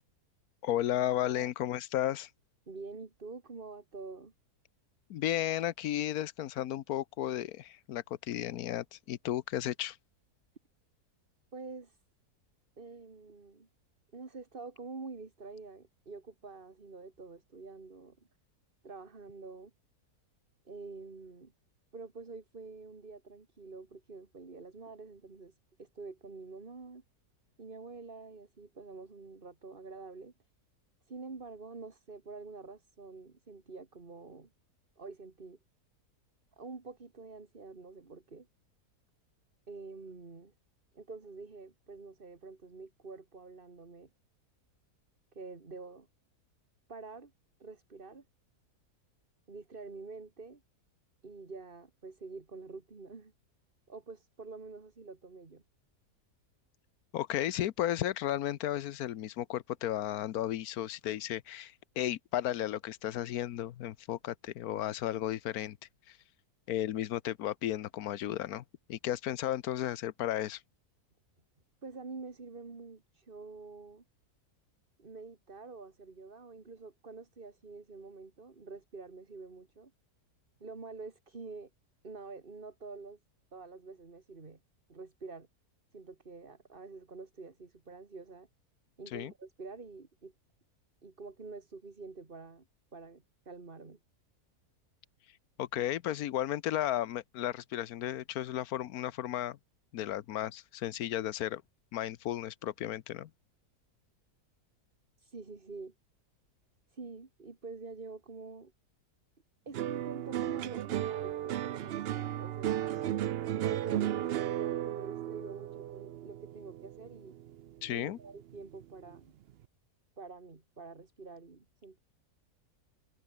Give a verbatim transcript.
Hola, Valen, ¿cómo estás? Bien, ¿y tú cómo va todo? Bien, aquí descansando un poco de la cotidianidad. ¿Y tú qué has hecho? Pues, em, no sé, he estado como muy distraída y ocupada haciendo de todo, estudiando, trabajando. em, pero pues hoy fue un día tranquilo porque hoy fue el Día de las Madres, entonces estuve con mi mamá y mi abuela y así pasamos un rato agradable. Sin embargo, no sé, por alguna razón sentía como, hoy sentí un poquito de ansiedad, no sé por qué. Em, entonces dije, pues no sé, de pronto es mi cuerpo hablándome que debo parar, respirar, distraer mi mente y ya pues seguir con la rutina. O pues por lo menos así lo tomé yo. Ok, sí, puede ser. Realmente a veces el mismo cuerpo te va dando avisos y te dice, hey, párale a lo que estás haciendo, enfócate o haz algo diferente. Él mismo te va pidiendo como ayuda, ¿no? ¿Y qué has pensado entonces hacer para eso? Pues a mí me sirve mucho meditar o hacer yoga o incluso cuando estoy así en ese momento, respirar me sirve mucho. Lo malo es que no, no todos los, todas las veces me sirve respirar. Siento que a, a veces cuando estoy así súper ansiosa, intento Sí. respirar y, y, y como que no es suficiente para, para calmarme. Ok, pues igualmente la, me- la respiración de hecho es la forma, una forma de las más sencillas de hacer mindfulness propiamente, ¿no? Sí, sí, sí. Sí, y pues ya llevo como... Es un poco malo porque a veces no me distraigo mucho con lo que tengo que hacer y, y no Sí. me da el tiempo para, para mí, para respirar y sentir.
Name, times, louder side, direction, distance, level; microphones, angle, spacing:
voice 1, 0.6-2.3 5.1-10.0 57.1-65.8 66.1-66.2 66.7-68.6 68.9-70.6 89.1-89.3 95.6-99.6 99.9-101.6 101.9-103.3 117.8-118.2, left 12 dB, 70° left, 1.2 m, -34 dB
voice 2, 2.7-4.3 11.5-12.0 12.8-13.7 14.1-18.3 18.8-19.7 20.7-21.5 21.9-27.0 27.6-30.3 31.1-34.5 35.0-35.6 36.6-38.5 39.7-40.5 40.9-44.1 45.4-46.1 46.9-47.3 47.6-48.2 49.5-50.6 51.2-53.3 53.9-55.6 71.8-74.0 75.0-79.9 80.6-81.7 82.0-83.2 83.5-84.6 84.9-85.5 85.9-88.5 89.0-90.3 91.0-92.6 92.9-94.0 105.2-105.9 106.9-108.7 109.7-112.8 113.6-117.4 117.9-119.3 120.2-122.0, right 4 dB, 35° right, 2.2 m, -47 dB
sound 1, 109.7-118.2 118.5-119.2, right 12 dB, 80° right, 0.5 m, -35 dB
omnidirectional pair, 1.6 m